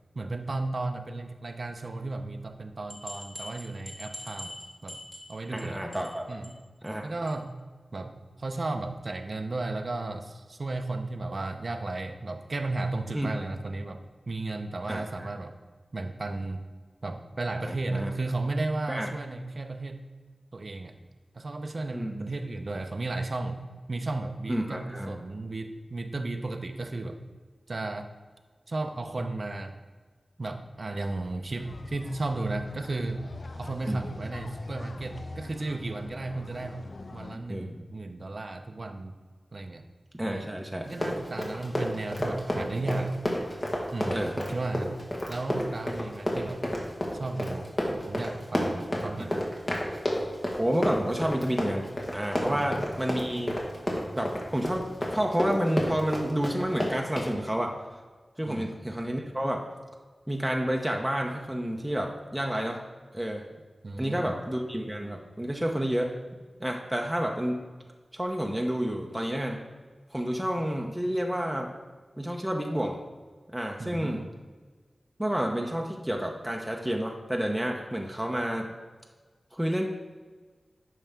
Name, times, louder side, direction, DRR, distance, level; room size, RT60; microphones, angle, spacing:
voice 1, 0.1-5.0 5.3-5.8 6.3-6.5 7.0-7.6 7.9-15.6 15.9-16.6 17.0-20.0 20.5-21.0 21.3-23.6 23.9-27.2 27.7-28.1 28.7-29.8 30.4-33.2 33.6-36.8 37.1-39.1 39.5-39.8 40.3-40.5 40.8-43.2 43.9-45.0 45.3-46.6 47.1-49.4 52.4-52.6 58.4-58.8 63.8-64.3 73.8-74.3, right 2 dB, 60° right, 7 dB, 0.7 m, -34 dB
sound 1, 2.9-5.6 5.9-6.2 6.4-6.5 6.9-7.0 7.3-7.4, equal, 15° left, 2.0 m, -43 dB
voice 2, 5.5-6.3 6.8-7.2 13.1-13.3 14.9-15.3 17.7-18.1 18.9-19.1 21.9-22.3 24.5-25.1 33.8-34.0 37.5-37.8 40.1-41.0 44.1-44.3 49.2-49.5 50.6-51.8 52.1-53.6 54.1-57.7 58.4-59.7 60.3-62.8 63.1-63.4 64.0-66.1 66.6-67.6 68.1-69.6 70.1-71.7 72.2-73.0 73.5-74.2 75.2-78.7 79.5-79.9, equal, 10° right, 1 dB, 0.8 m, -30 dB
sound 2, 31.6-37.4, left 2 dB, 70° left, 0.5 m, -42 dB
Run, 40.9-57.3, left 1 dB, 40° left, 1.6 m, -30 dB
9.0 x 5.6 x 3.6 m, 1.4 s
wide cardioid pair, 50°, 0 cm